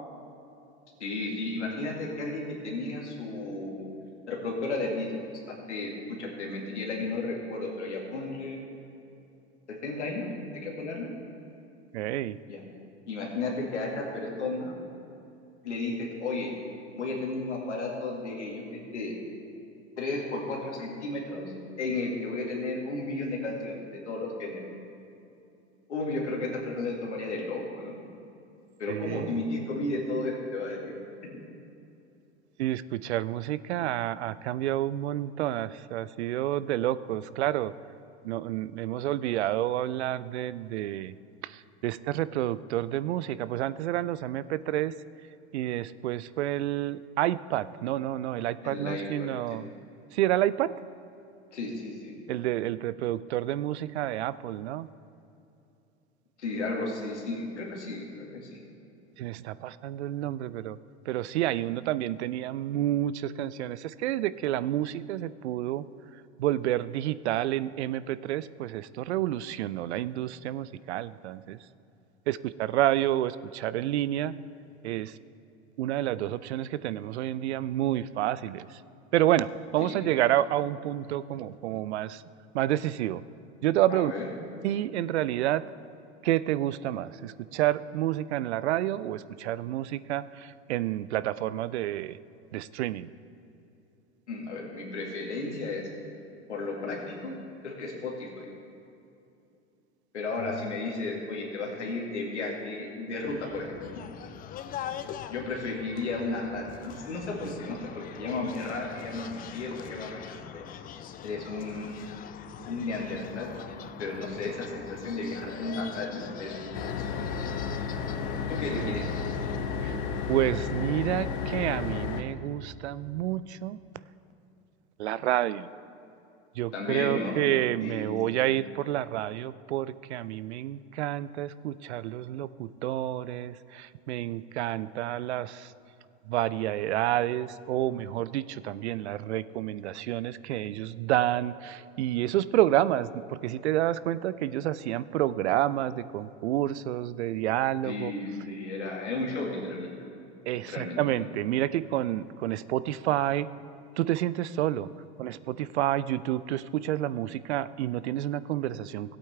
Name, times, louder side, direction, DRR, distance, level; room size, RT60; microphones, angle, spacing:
voice 1, 1.0-3.8 4.3-5.1 5.5-8.6 9.7-10.3 10.5-11.1 12.5-12.6 13.1-14.7 15.6-16.5 17.0-18.6 18.9-19.1 20.0-21.5 21.8-24.7 25.9-28.0 28.8-30.9 31.2-31.3 48.6-49.6 51.5-52.1 56.4-58.6 79.8-80.1 83.9-84.3 94.3-95.9 96.5-97.4 97.6-98.5 100.1-104.1 105.3-110.7 111.2-111.9 112.6-113.5 114.0-117.4 118.5-119.0 126.7-127.5 127.8-128.1 147.8-149.9 150.7-151.3, left 2 dB, 85° left, -2 dB, 2.1 m, -34 dB
voice 2, 11.9-12.4 28.9-29.3 32.6-37.7 38.2-41.1 41.4-44.9 45.5-49.7 50.1-50.7 52.3-54.9 59.2-60.8 61.1-65.8 66.4-71.6 72.3-74.3 74.8-75.1 75.8-78.8 79.1-82.2 82.5-83.2 83.6-84.1 84.6-85.6 86.2-92.2 92.5-93.1 118.8-119.3 119.8-120.0 120.3-123.8 125.0-125.7 126.6-135.7 136.3-148.1 150.5-153.5 154.0-154.9 155.2-159.2, right 13 dB, 75° right, 17 dB, 0.5 m, -29 dB
sound 1, 103.3-119.6, left 10 dB, 25° left, 0.4 m, -43 dB
sound 2, 116.7-122.2, left 6 dB, 65° left, 1.0 m, -32 dB
17.0 x 8.4 x 3.4 m, 2.8 s
hypercardioid pair, 85°, 34 cm